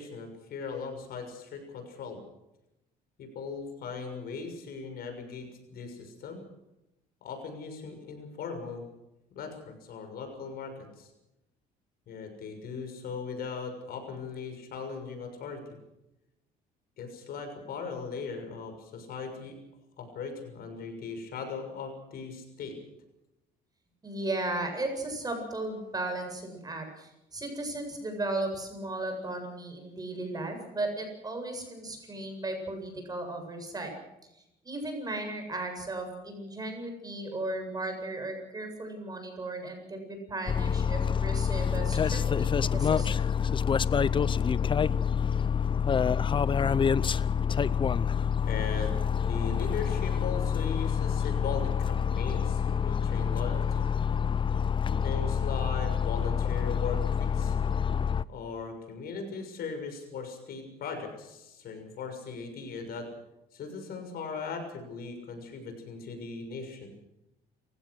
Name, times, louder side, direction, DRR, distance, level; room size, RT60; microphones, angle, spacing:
voice 1, 0.0-2.2 3.2-6.4 7.2-8.9 9.3-11.1 12.1-15.6 17.0-19.5 20.0-22.8 48.4-48.9 49.3-53.8 55.0-57.5 58.3-63.1 63.5-66.9, left 5 dB, 65° left, 5 dB, 6.6 m, -39 dB
voice 2, 24.0-33.9 34.6-43.3, right 2 dB, 20° right, 5 dB, 7.8 m, -36 dB
sound 1, 40.5-58.2, left 7 dB, 30° left, 0.7 m, -27 dB
28.5 x 16.5 x 6.4 m, 0.89 s
cardioid pair, 110°, 17 cm